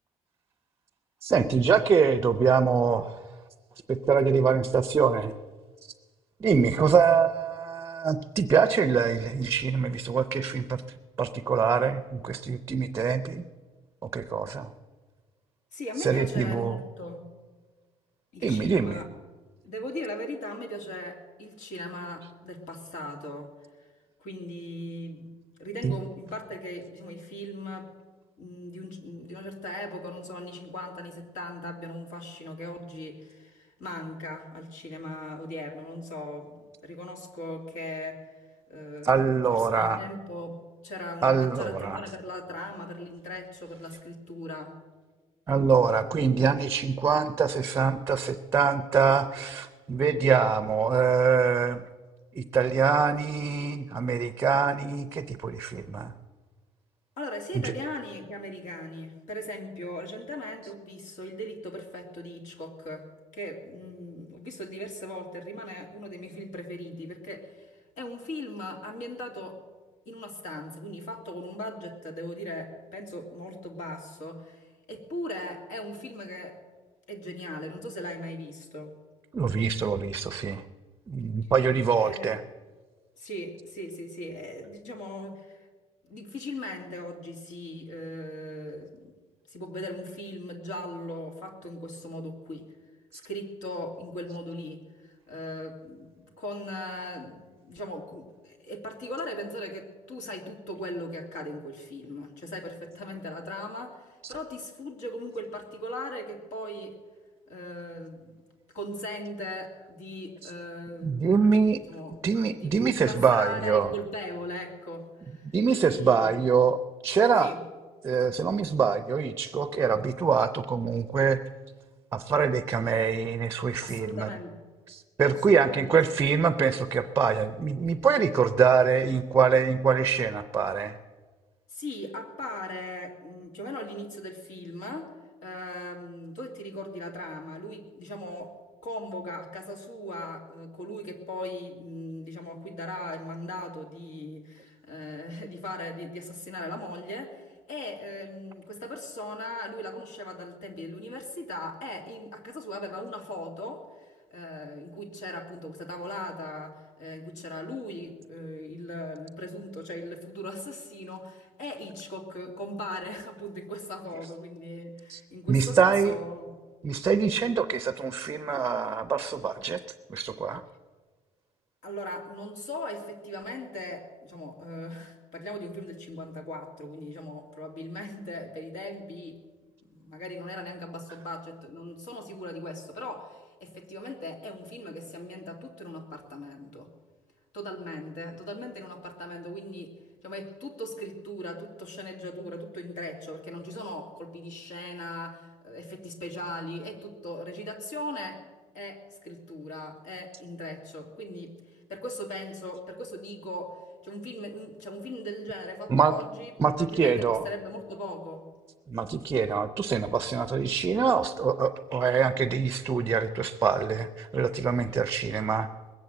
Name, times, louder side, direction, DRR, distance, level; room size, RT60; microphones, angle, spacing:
voice 1, 1.2-3.2 3.9-5.3 6.4-10.8 11.2-13.4 14.1-14.7 16.0-16.8 18.4-19.0 25.8-25.9 39.0-40.0 41.2-42.0 45.5-51.8 52.3-56.1 79.3-80.6 81.1-82.4 104.2-104.3 110.4-110.5 111.0-111.8 112.2-113.9 115.5-117.5 118.0-121.4 122.1-124.3 124.9-131.0 165.1-165.2 165.5-166.1 166.8-169.8 170.1-170.6 205.9-206.1 206.6-207.4 208.9-215.7, right 6 dB, 25° right, 11 dB, 0.5 m, -24 dB
voice 2, 15.7-17.2 18.3-19.1 19.6-23.5 23.8-23.9 24.2-25.3 25.6-27.9 28.4-38.4 38.7-39.2 39.5-40.6 40.8-44.8 57.2-69.6 70.1-76.6 77.1-78.9 82.0-82.4 83.2-85.7 86.0-89.1 89.5-92.6 93.1-107.0 107.5-108.3 108.7-111.3 111.9-116.4 117.4-117.6 123.8-124.6 125.3-126.0 131.7-135.1 135.4-138.6 138.8-166.5 171.8-179.4 179.9-186.9 187.5-189.9 190.2-198.5 198.7-206.5 206.8-208.4, left 1 dB, 90° left, 4 dB, 2.7 m, -39 dB
20.5 x 8.4 x 7.8 m, 1.4 s
cardioid pair, 165°, 12 cm